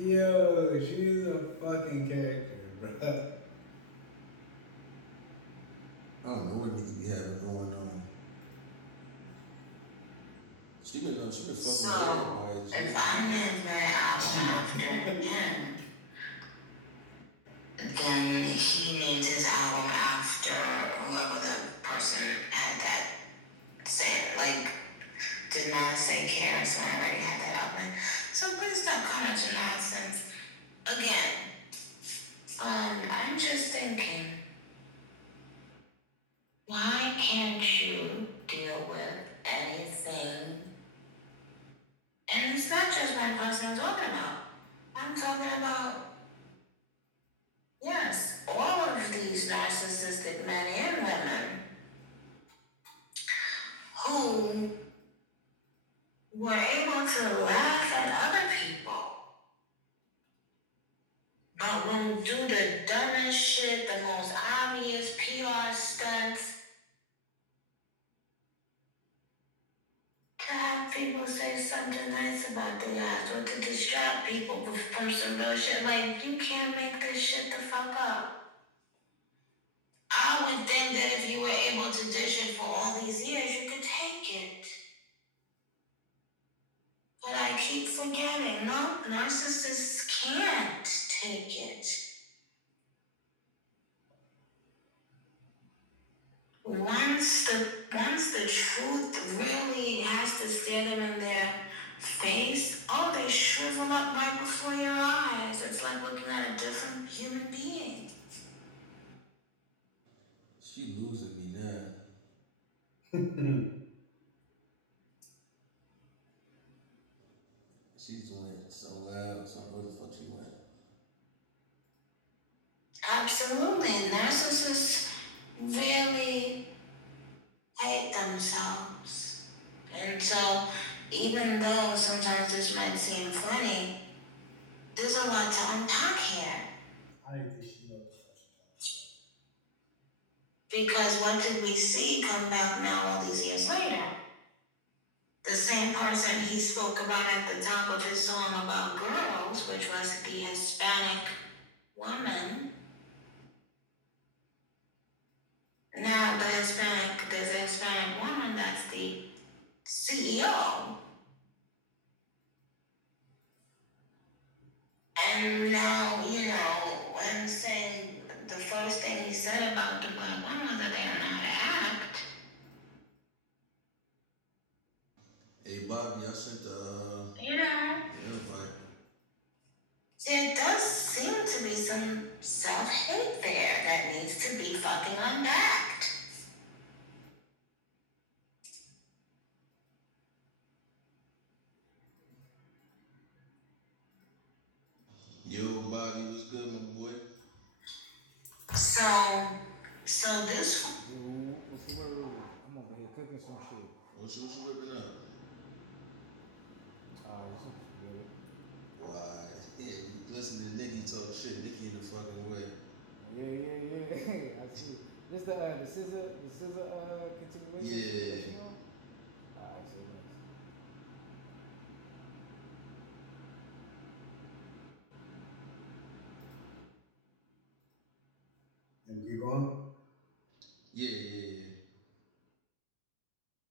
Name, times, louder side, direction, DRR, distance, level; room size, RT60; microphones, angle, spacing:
voice 1, 0.0-3.2 11.6-12.4 12.7-15.8 16.2-16.4 17.8-23.0 23.9-24.6 25.1-30.5 30.9-31.4 32.0-32.2 32.6-34.4 36.7-39.2 39.4-40.7 42.3-44.3 45.0-46.0 47.8-51.6 53.3-53.7 53.9-54.7 56.3-59.1 61.6-66.4 70.4-78.3 80.1-84.8 87.2-92.0 96.7-97.6 97.9-108.0 113.1-113.6 123.0-125.3 125.6-126.5 127.8-129.4 129.9-133.9 135.0-136.6 137.3-137.4 137.9-138.0 140.7-144.1 145.4-151.2 152.0-152.6 155.9-159.1 159.9-160.9 165.2-172.2 177.4-178.0 178.3-178.4 180.2-186.1 197.9-198.0 198.7-199.5 200.1-200.9 229.1-229.7, left 2 dB, 80° left, -2 dB, 4.0 m, -31 dB
voice 2, 6.2-8.1 10.8-13.4 110.1-110.3 110.6-112.3 117.2-117.3 117.9-120.9 175.2-177.5 178.1-178.7 195.1-197.4 204.1-205.3 209.0-212.7 217.8-218.6 230.8-231.8, right 4 dB, 60° right, -2 dB, 2.9 m, -40 dB
voice 3, 201.0-204.2 204.4-204.7 206.8-208.3 209.0-209.4 209.7-209.8 210.7-211.2 213.2-215.0 215.3-218.8 219.5-220.4, right 6 dB, 85° right, 3 dB, 1.3 m, -43 dB
13.0 x 6.0 x 3.4 m, 0.82 s
omnidirectional pair, 3.7 m